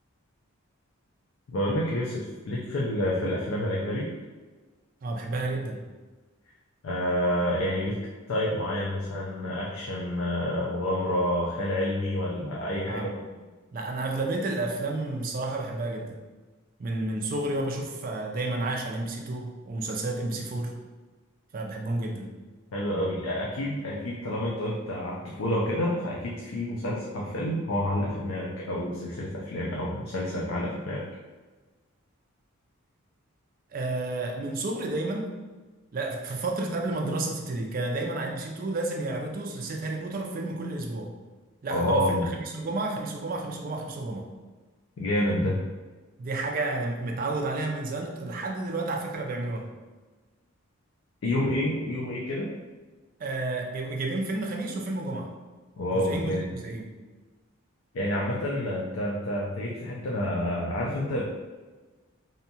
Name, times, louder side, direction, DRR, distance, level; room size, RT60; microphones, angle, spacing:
voice 1, 1.5-4.1 6.8-8.0 8.3-13.1 22.7-31.1 41.7-42.3 45.0-45.6 51.2-52.5 55.8-56.5 57.9-61.2, left 1 dB, 65° left, -4 dB, 0.4 m, -28 dB
voice 2, 5.0-5.8 12.9-13.2 13.7-16.2 16.8-20.8 21.5-22.3 33.7-35.3 35.9-41.1 41.6-42.2 42.5-44.3 46.2-49.7 53.2-55.3 55.9-56.9, right 2 dB, 40° right, 2 dB, 0.3 m, -31 dB
2.7 x 2.2 x 2.7 m, 1.3 s
head